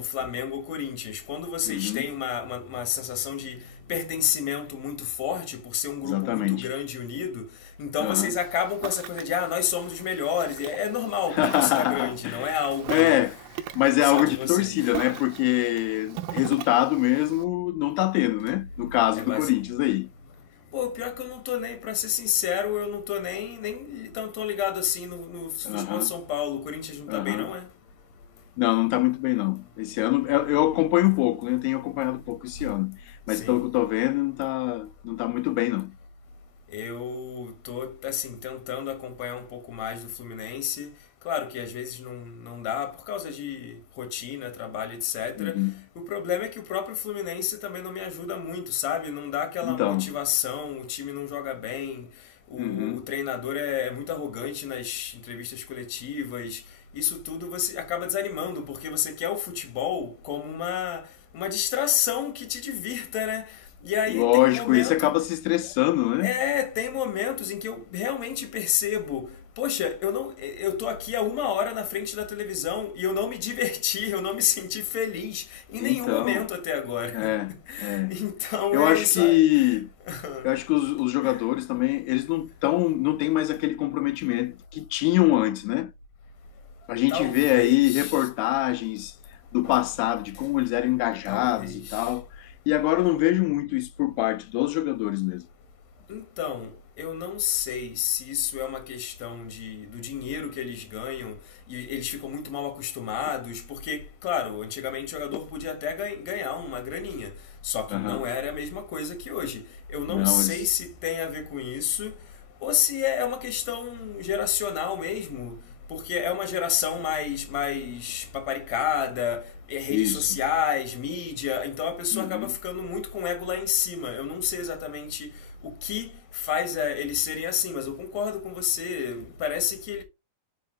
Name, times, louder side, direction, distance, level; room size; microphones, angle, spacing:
voice 1, 0.0-3.6 3.9-7.5 7.8-13.2 14.0-14.9 19.2-19.5 20.7-27.7 29.5-29.7 30.0-30.2 33.3-33.6 36.7-40.9 41.3-45.6 46.0-52.1 52.5-56.6 56.9-61.1 61.3-63.6 63.8-65.2 66.2-77.3 77.7-79.8 80.1-80.5 81.2-81.4 87.1-88.2 89.6-89.7 91.3-92.1 96.1-96.7 97.0-101.4 101.7-107.4 107.6-109.6 109.9-112.2 112.6-115.6 115.9-125.3 125.6-130.0, left 9 dB, 55° left, 2.1 m, -30 dB
voice 2, 1.7-2.1 6.0-6.7 8.0-8.3 11.4-12.5 12.9-13.4 13.8-20.1 25.7-26.1 27.1-27.5 28.6-36.0 45.4-45.8 49.6-50.2 52.6-53.1 64.1-66.3 75.8-76.4 77.1-77.5 77.8-78.2 78.7-79.9 80.4-85.9 86.9-89.1 89.5-95.5 107.9-108.2 110.1-110.6 119.9-120.3 122.1-122.5, left 18 dB, 85° left, 2.6 m, -24 dB
Ocean, 8.4-17.4, right 11 dB, 80° right, 2.2 m, -39 dB
5.5 x 5.1 x 5.6 m
omnidirectional pair, 4.6 m